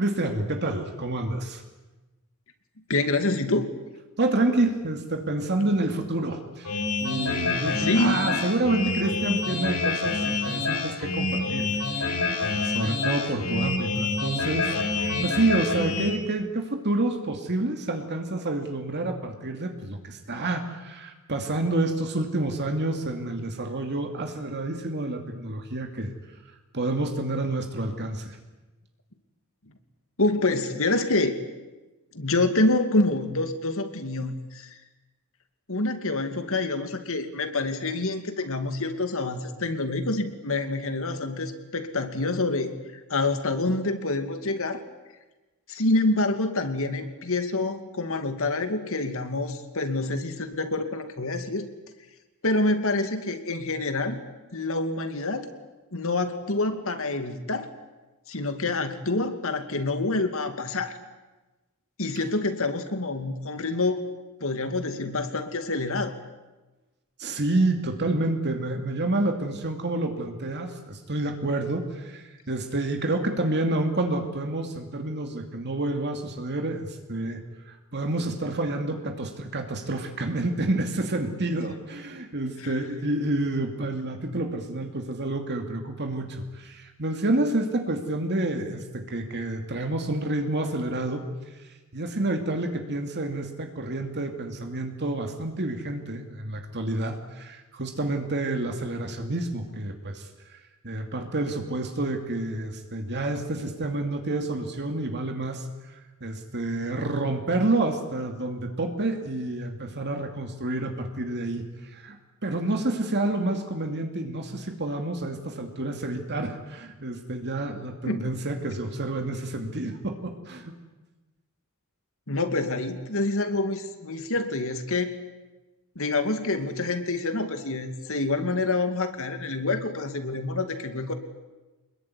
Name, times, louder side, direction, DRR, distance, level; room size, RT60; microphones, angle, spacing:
voice 1, 0.0-1.6 4.2-26.1 26.7-28.4 67.2-91.2 91.9-100.6 100.8-120.7, right 2 dB, 50° right, 4 dB, 2.5 m, -29 dB
voice 2, 2.9-3.7 7.8-8.2 30.2-31.3 32.1-34.8 35.7-42.7 43.1-44.8 45.7-51.7 52.4-54.2 54.5-55.5 55.9-57.7 58.3-60.9 62.0-64.0 64.4-66.1 82.6-82.7 118.1-118.4 122.3-125.1 126.0-131.1, left 2 dB, 65° left, 7 dB, 2.6 m, -27 dB
sound 1, 6.6-16.1, left 3 dB, 85° left, 4.7 m, -27 dB
26.5 x 21.5 x 9.9 m, 1.1 s
head